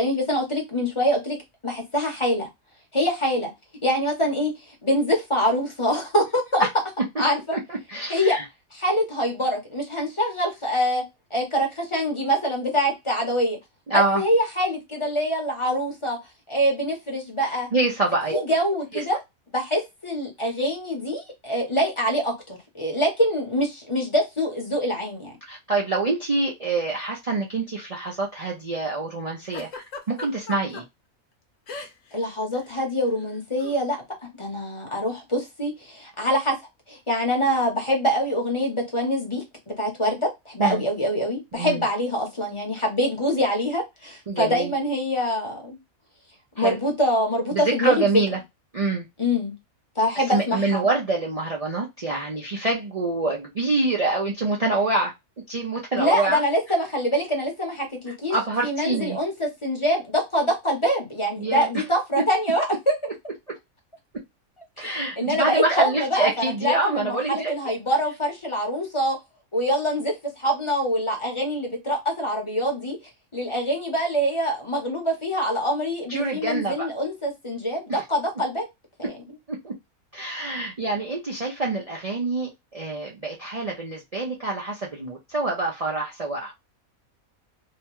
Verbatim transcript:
بس أنا قُلت لِك من شوية قُلت لِك باحسّها حالة، هي حالة، يعني مثلًا إيه، بنزِف عروسة عارفة، هي حالة هايبرة كده، مش هنشغّل خ آآ آآ كركشنجي مثلًا بتاعة عدوية، بس آه. هي حالة كده اللي هي العروسة، آآ بنفرش بقى، هيصة بقى في جو هيصة. كده باحس الأغاني دي آآ لايقة عليه أكتر، آآ لكن مش مش ده الذوق الذوق العام يعني. طيب لو أنتِ آآ حاسة إنِّك أنتِ في لحظات هادية أو رومانسية، ممكن تسمعي إيه؟ لحظات هادية ورومانسية لأ بقى، ده أنا أروح بُصّي على حسب، يعني أنا باحب أوي أغنية باتونِّس بيك بتاعة وردة، باحبها إمم، أوي، أوي، أوي، أوي، باحب إمم، عليها أصلًا يعني حبيت جوزي عليها، جميل، فدايمًا هي حلو، مربوطة مربوطة في بذكرى دماغي بذكرى. جميلة، إمم، إمم، فاحب بس م من أسمعها. وردة للمهرجانات يعني في فجوة كبيرة أوي، أنتِ متنوعة، أنتِ لأ، ده متنوعة، أنا لسه ما خلّي بالِك أنا لسه ما حكيتلكيش في منزل أبهرتيني، أنثى السنجاب دق دق الباب، يعني ده ياه! دي طفرة تانية بقى، إن دي أنا بعد ما بقيت أم خلّفتِ بقى، فأنا أكيد دي طلعت آه، ما من أنا باقول لِك مرحلة دي أكيد. الهايبرة وفرش العروسة، ويالّا نزِف صحابنا والأغاني اللي بترقّص العربيات دي، للأغاني بقى اللي هي مغلوبة فيها على أمري إن طيور في الجنة منزل بقى. أنثى السنجاب دق دق الباب، فيعني يعني أنتِ شايفة إن الأغاني آآ بقت حالة بالنسبة لِك على حسب الmood سواء بقى فرح، سواء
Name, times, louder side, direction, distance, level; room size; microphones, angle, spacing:
voice 1, 0.0-1.4 1.6-2.5 2.9-3.5 3.8-6.7 7.2-7.6 8.1-8.4 8.7-11.0 11.3-13.6 13.9-16.2 16.5-17.7 18.3-19.2 19.5-25.3 32.1-34.0 34.4-36.6 36.9-39.4 39.8-45.8 46.6-48.1 49.2-49.5 50.0-50.9 56.0-58.4 58.6-62.9 64.8-69.2 69.5-73.0 73.3-78.7 79.0-79.1, equal, 25° left, 0.7 m, -24 dB
voice 2, 7.5-8.4 13.9-14.2 17.7-18.4 18.9-19.0 25.5-30.8 40.6-40.8 41.5-41.9 44.3-44.7 46.6-46.8 47.5-48.4 48.7-49.1 50.3-55.1 55.5-56.4 58.3-59.2 61.4-61.8 64.8-67.5 76.1-76.9 77.9-78.0 79.0-79.1 79.5-79.7 80.1-86.5, right 3 dB, 50° right, 0.4 m, -26 dB
Giggle, 29.5-30.8 31.7-32.2 32.4-32.7 33.6-33.8, left 4 dB, 65° left, 1.0 m, -37 dB
2.8 x 2.2 x 2.9 m
omnidirectional pair, 1.5 m